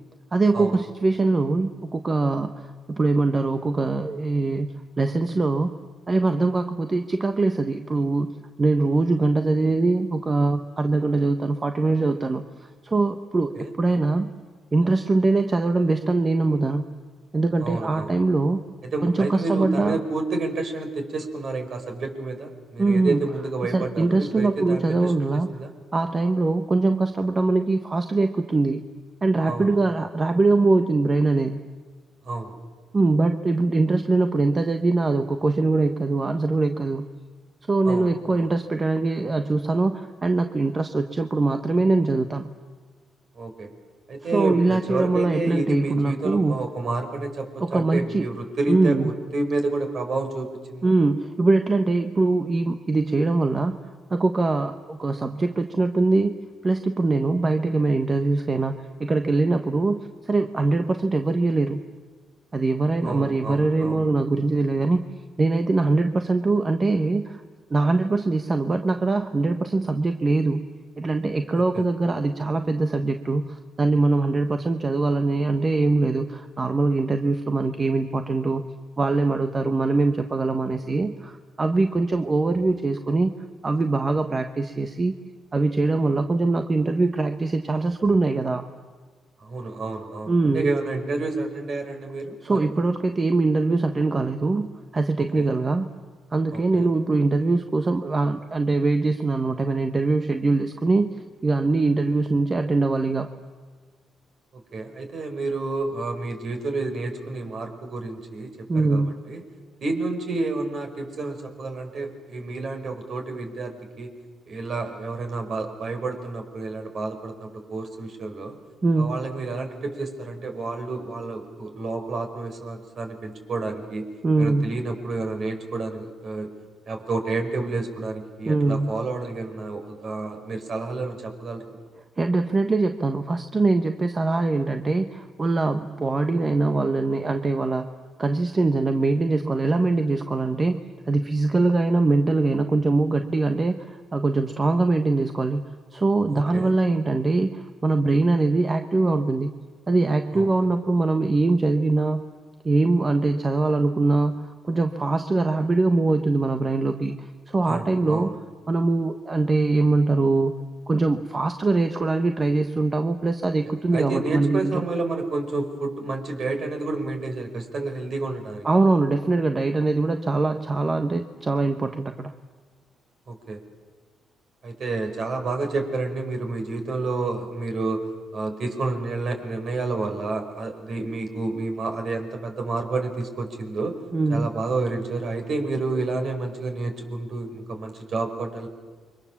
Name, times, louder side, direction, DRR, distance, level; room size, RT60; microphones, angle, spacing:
voice 1, 0.3-5.7 6.1-8.3 8.6-12.4 12.8-14.3 14.7-16.9 17.3-18.6 19.0-20.0 22.8-23.2 23.7-25.5 25.9-28.8 29.2-31.6 32.9-37.1 37.7-42.5 44.3-46.5 47.6-48.3 48.7-49.1 50.8-53.8 54.1-56.4 56.6-61.8 62.5-65.0 65.4-67.4 67.7-70.6 71.0-78.6 79.0-83.3 83.6-85.1 85.5-88.7 90.3-90.7 92.4-94.7 94.9-95.9 96.3-103.3 108.7-109.1 118.8-119.2 124.2-124.7 128.5-128.9 132.2-137.9 138.2-149.5 149.9-152.3 152.6-158.4 158.7-160.5 160.9-164.8 168.6-172.3 184.1-184.5, right 3 dB, 30° right, 7 dB, 1.2 m, -22 dB
voice 2, 17.6-18.2 18.8-25.7 29.4-29.8 32.2-32.5 37.8-38.1 38.4-38.5 43.3-43.7 44.1-50.9 63.0-64.0 71.5-71.8 89.4-92.7 95.3-95.5 96.5-96.9 104.5-109.4 109.8-114.1 114.5-118.6 119.0-124.1 124.4-126.5 126.9-131.7 146.3-146.7 150.3-150.5 157.7-158.4 163.9-168.7 173.3-173.6 174.6-178.0 178.3-183.9 184.3-188.7, right 3 dB, 50° right, 4 dB, 5.1 m, -30 dB
29.0 x 23.5 x 7.3 m, 1.5 s
cardioid pair, 90°, 0 cm